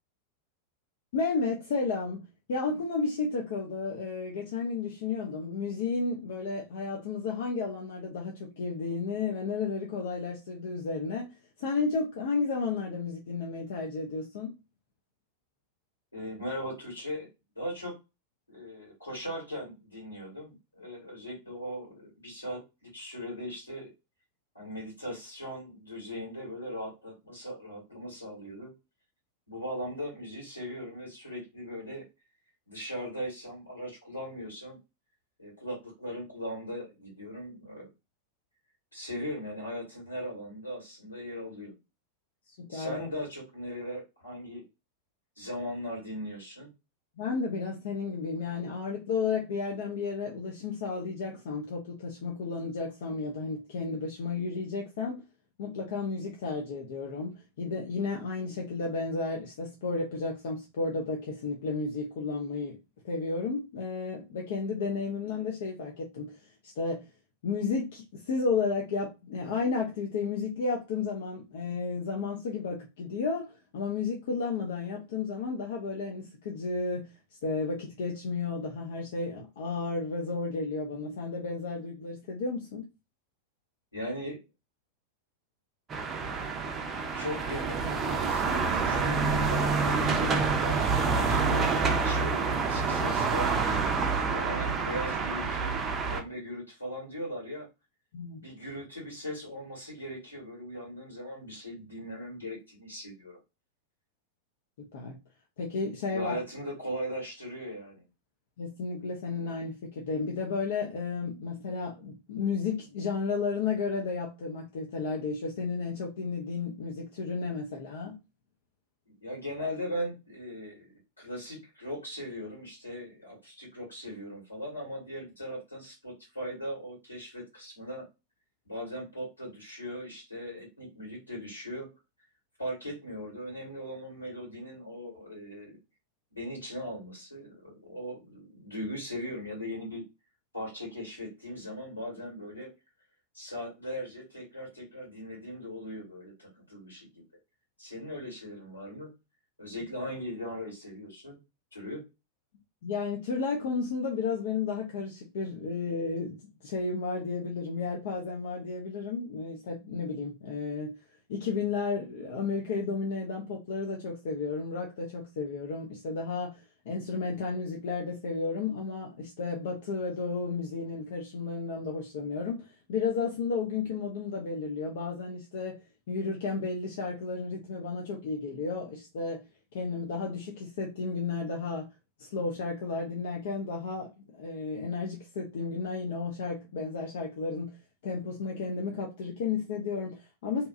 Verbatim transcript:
Mehmet selam. Ya aklıma bir şey takıldı. Ee, geçen gün düşünüyordum. Müziğin böyle hayatımıza hangi alanlarda daha çok girdiğini ve nereleri kolaylaştırdığı üzerine. Sen en çok hangi zamanlarda müzik dinlemeyi tercih ediyorsun? E, merhaba Tuğçe. Daha çok e, koşarken dinliyordum. E, özellikle o bir saatlik sürede işte hani meditasyon düzeyinde böyle rahatlatma, sa- rahatlama sağlıyordu. Bu bağlamda müziği seviyorum ve sürekli böyle dışarıdaysam, araç kullanmıyorsam e, kulaklıkların kulağımda gidiyorum. E, seviyorum yani hayatın her alanında aslında yer alıyor. Süper. Sen daha çok nereler, hangi zamanlar dinliyorsun? Ben de biraz senin gibiyim. Yani ağırlıklı olarak bir yerden bir yere ulaşım sağlayacaksam, toplu taşıma kullanacaksam ya da hani kendi başıma yürüyeceksem mutlaka müzik tercih ediyorum. Yine, yine aynı şekilde benzer işte spor yapacaksam sporda da kesinlikle müziği kullanmayı seviyorum. Ee, ve kendi deneyimimden de şeyi fark ettim. İşte müziksiz olarak yap, yani aynı aktiviteyi müzikli yaptığım zaman e, zaman su gibi akıp gidiyor. Ama müzik kullanmadan yaptığım zaman daha böyle hani sıkıcı, işte vakit geçmiyor, daha her şey ağır ve zor geliyor bana. Sen de benzer duygular hissediyor musun? Yani çok doğru. Sürekli sessiz kalmak falan biraz bu pembe gürültü falan diyorlar ya. Bir gürültü, bir ses olması gerekiyor. Böyle uyandığım zaman bir şey dinlemem gerektiğini hissediyorum. Süper. Peki Ve şey var. hayatımı da kolaylaştırıyor yani. Kesinlikle senin aynı fikirdeyim. Bir de böyle e, mesela müzik janralarına göre de yaptığım aktiviteler değişiyor. Senin en çok dinlediğin müzik türü ne mesela? Ya genelde ben e, klasik rock seviyorum, işte akustik rock seviyorum falan ama diğer bir taraftan Spotify'da o keşfet kısmına bazen pop da düşüyor, işte etnik müzik de düşüyor. Fark etmiyor orada. Önemli olan o melodinin o e, beni içine alması. O duyguyu seviyorum ya da yeni bir parça keşfettiğim zaman bazen böyle saatlerce tekrar tekrar dinlediğim de oluyor böyle takıntılı bir şekilde. Senin öyle şeylerin var mı? Özellikle hangi janrayı seviyorsun? Türü? Yani türler konusunda biraz benim daha karışık bir e, şeyim var diyebilirim. Yelpazem var diyebilirim. E, işte ne bileyim. E, iki binler Amerika'yı domine eden popları da çok seviyorum. Rock da çok seviyorum. İşte daha enstrümantal müzikler de seviyorum. Ama işte Batı ve Doğu müziğinin karışımlarından da hoşlanıyorum. Biraz aslında o günkü modum da belirliyor. Bazen işte yürürken belli şarkıların ritmi bana çok iyi geliyor. İşte kendimi daha düşük hissettiğim günler daha slow şarkılar dinlerken daha e, enerjik hissettiğim günler yine o şarkı benzer şarkıların temposuna kendimi kaptırırken hissediyorum. Ama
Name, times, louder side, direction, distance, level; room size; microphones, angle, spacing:
voice 1, 1.1-2.2 2.5-11.3 11.6-14.5 42.5-43.1 47.2-55.2 55.6-62.8 63.0-67.1 67.4-77.1 77.4-82.9 98.1-98.4 104.8-105.2 105.6-106.4 108.6-118.2 152.8-161.0 161.3-175.8 176.1-179.4 179.7-181.9 182.2-187.7 188.0-190.7, left 4 dB, 55° left, 0.5 m, -33 dB
voice 2, 16.1-17.3 17.5-18.0 18.5-23.9 24.5-28.7 29.5-32.0 32.7-34.8 35.4-37.9 38.9-41.7 42.7-44.6 45.4-46.7 83.9-84.4 87.1-93.5 94.3-97.7 98.3-103.4 106.1-108.0 119.1-128.0 128.6-131.9 132.6-135.8 136.3-140.0 140.5-142.7 143.3-147.2 147.8-149.1 149.6-151.4 151.7-152.0, equal, 85° left, 1.6 m, -39 dB
sound 1, 85.9-96.2, right 4 dB, 25° right, 0.5 m, -27 dB
2.7 x 2.2 x 2.4 m
figure-of-eight pair, 90°, 0 cm